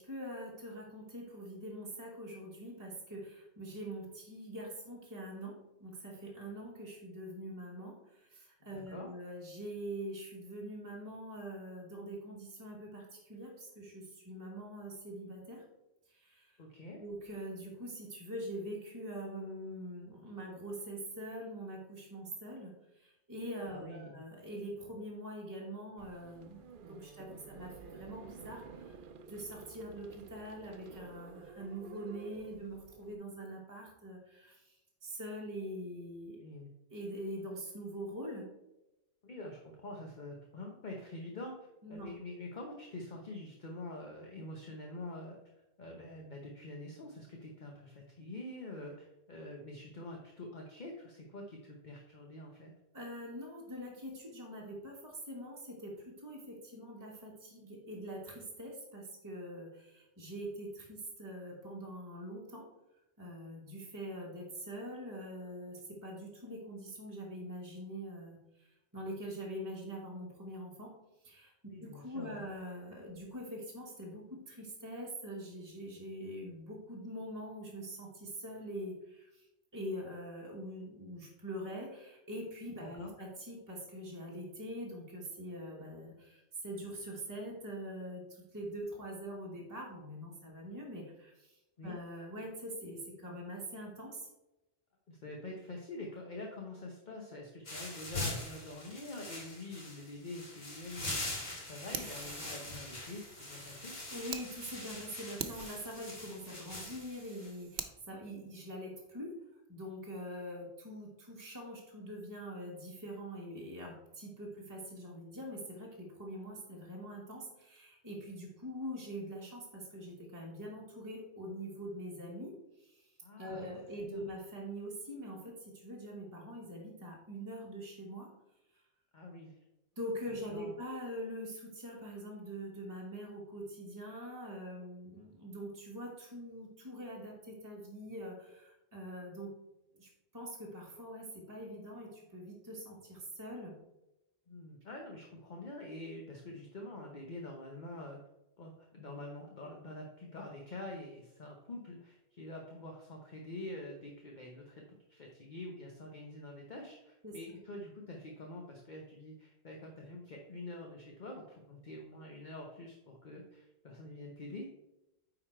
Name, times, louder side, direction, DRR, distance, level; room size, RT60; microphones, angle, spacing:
voice 1, 0.0-15.6 16.1-16.6 17.0-29.0 29.3-36.4 36.9-38.5 41.8-42.1 52.9-62.7 63.2-70.9 71.2-71.5 71.8-79.5 79.7-94.3 104.1-109.4 109.7-128.3 129.9-139.5 140.0-143.8 157.2-157.6, equal, 20° right, -3 dB, 1.3 m, -44 dB
voice 2, 8.7-9.1 16.6-17.0 23.7-24.2 36.4-36.7 39.2-45.4 45.8-52.7 71.7-72.4 82.8-83.1 91.8-92.0 95.1-103.9 123.2-123.7 124.0-124.2 129.1-129.6 130.5-130.7 144.5-148.2 148.6-154.8 155.1-164.7, left 2 dB, 45° left, 1 dB, 1.0 m, -46 dB
sound 1, 26.0-33.1, right 5 dB, 60° right, 0.7 m, -52 dB
sound 2, 97.7-107.5, left 2 dB, 70° left, 2.5 m, -43 dB
Fire, 101.9-104.5 104.9-105.0 105.4-107.9, right 7 dB, 85° right, 1.0 m, -46 dB
9.5 x 4.0 x 4.4 m, 0.92 s
omnidirectional pair, 1.1 m